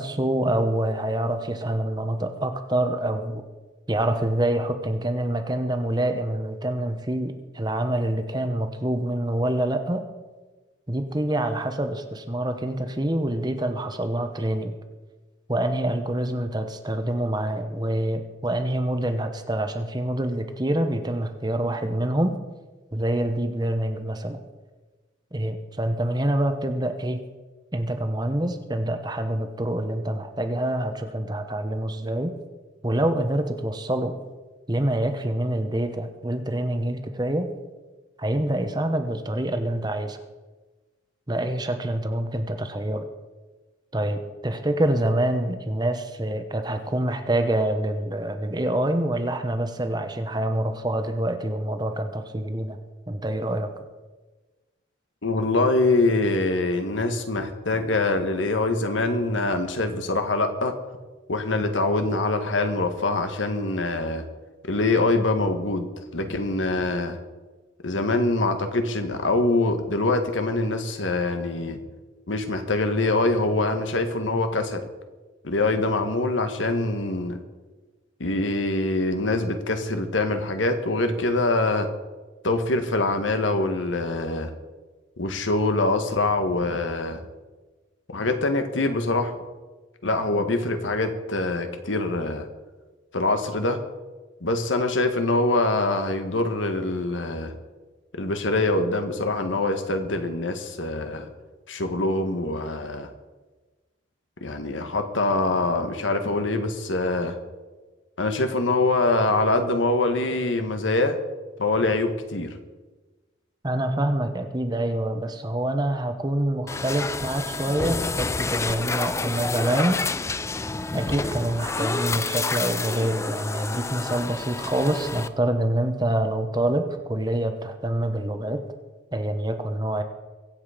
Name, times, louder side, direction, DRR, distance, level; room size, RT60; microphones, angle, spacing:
voice 1, 0.0-3.4 3.9-10.0 10.9-14.7 15.5-22.3 22.9-24.4 25.3-27.2 27.7-32.3 32.8-34.1 34.7-37.5 38.2-40.2 41.3-43.1 43.9-52.8 53.1-53.7 113.6-120.0 120.9-126.8 127.1-128.6 129.1-130.0, right 1 dB, 20° right, 7 dB, 1.0 m, -26 dB
voice 2, 55.2-60.7 61.3-64.2 64.6-65.9 66.1-67.2 67.8-71.8 72.3-74.9 75.4-77.4 78.2-81.9 82.4-84.5 85.2-87.2 88.1-89.3 90.0-92.4 93.1-93.8 94.4-97.5 98.1-101.3 101.7-103.1 104.4-107.3 108.2-111.2 111.6-112.5, left 2 dB, 85° left, 7 dB, 1.5 m, -24 dB
sound 1, 116.7-125.3, left 3 dB, 15° left, 0.4 m, -29 dB
23.5 x 8.0 x 5.1 m, 1.3 s
head